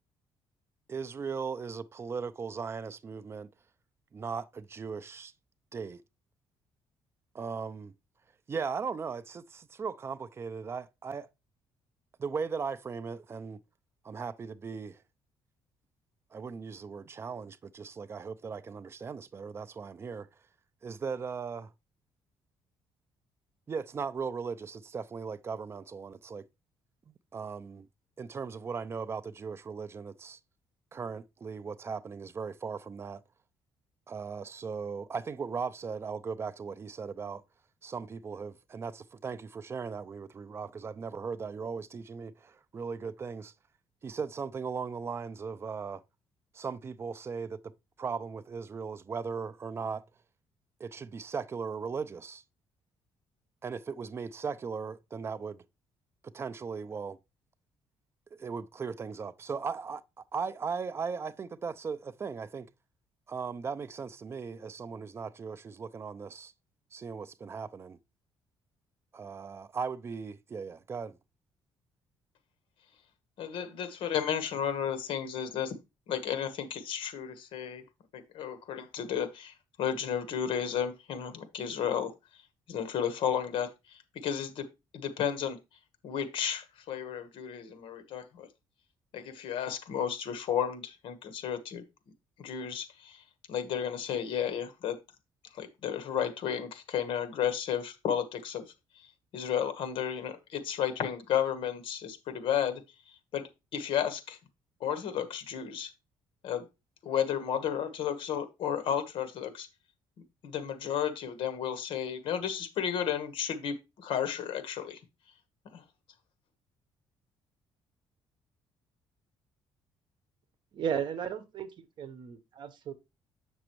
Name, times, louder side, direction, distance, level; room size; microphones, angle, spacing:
voice 1, 0.9-3.5 4.1-5.3 5.7-6.0 7.3-7.9 8.5-11.3 12.2-13.6 14.0-15.0 16.3-20.3 20.8-21.7 23.7-26.4 27.3-27.9 28.2-30.4 30.9-33.2 34.1-37.4 37.8-43.5 44.0-46.0 46.5-47.6 48.0-50.0 50.8-52.4 53.6-55.6 56.3-57.2 58.3-62.7 63.3-66.5 66.9-68.0 69.1-71.2, right 5 dB, 25° right, 0.4 m, -38 dB
voice 2, 73.4-75.8 76.1-77.8 78.1-82.1 82.7-84.6 84.9-85.6 86.0-88.5 89.1-91.8 92.4-93.2 93.5-95.0 95.5-98.6 99.0-102.8 103.3-104.4 104.8-105.9 106.4-106.7 107.0-109.7 110.4-115.0 115.7-115.8, left 8 dB, 65° left, 1.2 m, -33 dB
voice 3, 120.7-121.7 122.0-122.9, right 8 dB, 55° right, 1.0 m, -34 dB
7.7 x 6.1 x 3.0 m
cardioid pair, 135°, 9 cm